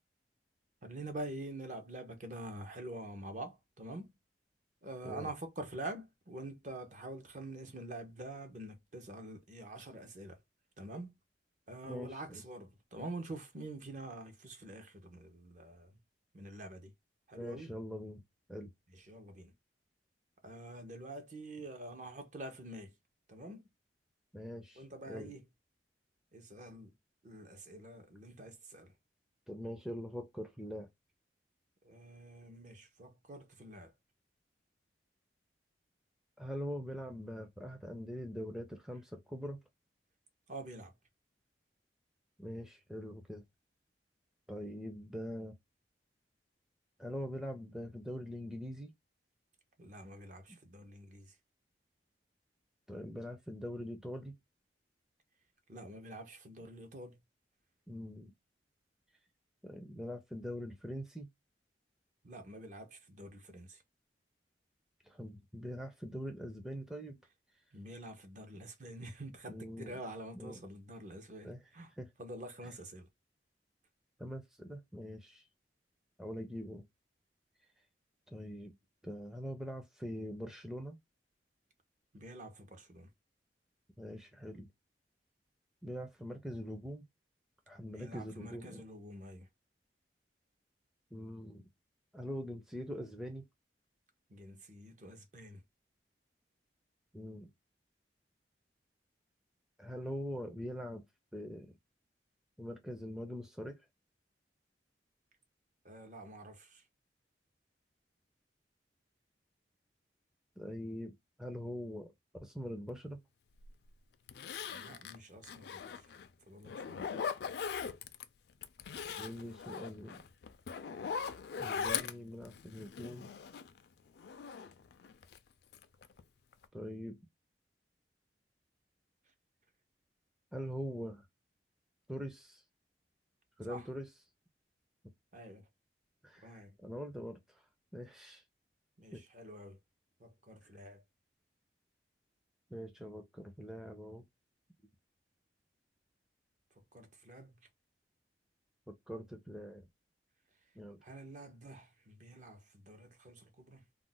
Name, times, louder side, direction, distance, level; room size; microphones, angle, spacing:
voice 1, 0.8-4.1 4.8-10.4 10.8-11.1 11.7-16.0 16.3-16.9 17.3-17.7 18.9-19.5 20.4-22.9 23.3-23.6 24.8-25.4 26.3-26.9 27.2-28.9 31.8-33.9 40.5-41.0 49.8-51.4 55.7-57.2 62.2-63.8 67.7-71.9 72.2-73.1 82.1-83.1 88.0-89.5 94.3-95.6 105.8-106.9 114.7-116.2 116.5-117.2 133.6-133.9 135.3-135.7 136.4-136.8 139.0-139.8 140.2-141.0 146.7-147.7 151.0-153.9, right 1 dB, 45° right, 0.7 m, -47 dB
voice 2, 11.8-12.4 17.4-18.2 18.5-18.7 24.3-25.3 29.5-30.9 36.4-39.6 42.4-43.5 44.5-45.6 47.0-48.9 50.5-50.6 52.9-54.3 57.9-58.3 59.6-61.3 65.0-67.2 69.5-70.0 70.3-70.6 71.4-71.6 72.0-72.1 74.2-75.5 76.2-76.9 78.3-78.8 79.0-81.0 84.0-84.7 85.8-87.1 87.7-88.8 91.1-91.7 92.1-93.4 97.1-97.5 99.8-101.1 101.3-101.7 102.6-103.9 110.6-112.1 112.4-113.2 119.2-120.2 121.6-123.3 126.7-127.3 130.5-131.3 132.1-132.6 133.6-134.1 136.2-137.7 137.9-138.4 139.1-139.2 140.7-140.8 142.7-144.2 148.9-149.8 150.8-151.0, equal, 5° right, 0.4 m, -43 dB
Zipper (clothing), 113.6-113.7 114.3-116.3 116.6-118.2 118.6-123.8 124.2-125.4 125.7-126.2 126.5-126.7, left 7 dB, 65° left, 0.3 m, -40 dB
2.4 x 2.1 x 3.8 m
head